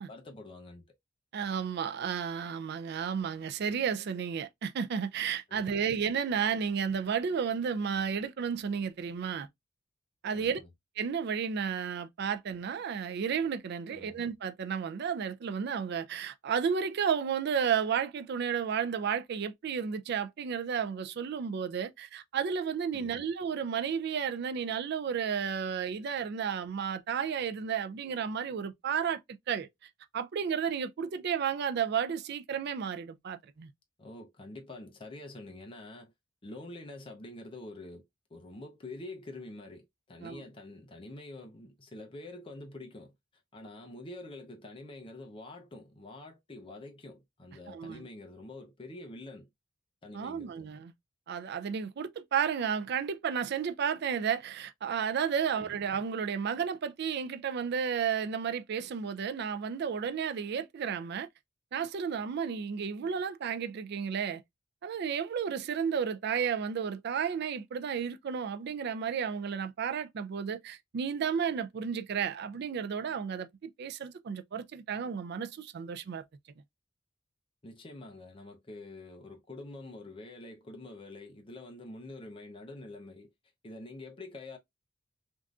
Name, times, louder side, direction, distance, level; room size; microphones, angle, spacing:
voice 1, 0.1-1.0 5.5-5.8 10.3-10.7 13.9-14.2 22.9-23.2 34.0-36.1 36.4-38.0 38.3-43.1 43.5-49.5 50.0-50.6 55.5-55.8 77.6-83.3 83.6-84.6, left 2 dB, 25° left, 0.6 m, -46 dB
voice 2, 1.3-9.5 10.2-10.6 11.0-29.2 29.5-29.7 30.1-33.7 40.2-40.4 47.7-48.1 50.1-50.9 51.3-61.3 61.7-64.4 64.8-76.2, right 7 dB, 55° right, 0.3 m, -32 dB
3.5 x 2.6 x 2.3 m
head